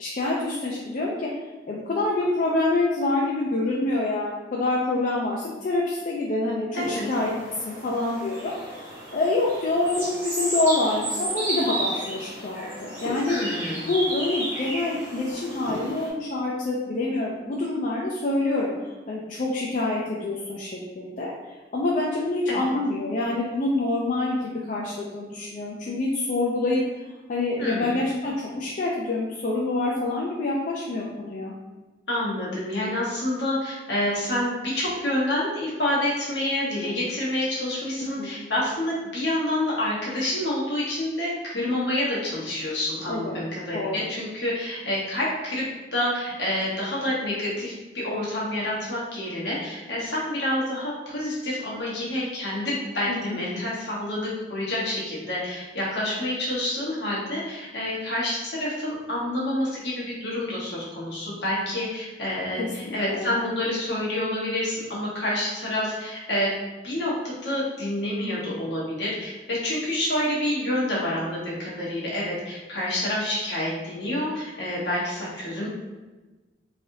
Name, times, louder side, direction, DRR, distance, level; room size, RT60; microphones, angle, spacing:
voice 1, 0.0-1.3 1.7-7.3 7.7-8.5 8.8-13.4 13.9-18.7 19.1-21.3 21.7-26.8 27.3-31.5 38.2-38.3 43.1-43.4 43.7-44.0 53.1-53.5 62.6-63.4, left 2 dB, 45° left, -4 dB, 0.4 m, -26 dB
voice 2, 6.7-7.0 13.3-13.8 22.5-22.6 27.6-28.0 32.1-45.6 45.9-66.5 66.8-75.7, left 1 dB, 75° left, -6 dB, 1.1 m, -28 dB
sound 1, 6.8-16.1, right 1 dB, 10° right, 0.9 m, -33 dB
3.2 x 2.7 x 2.6 m, 1.2 s
head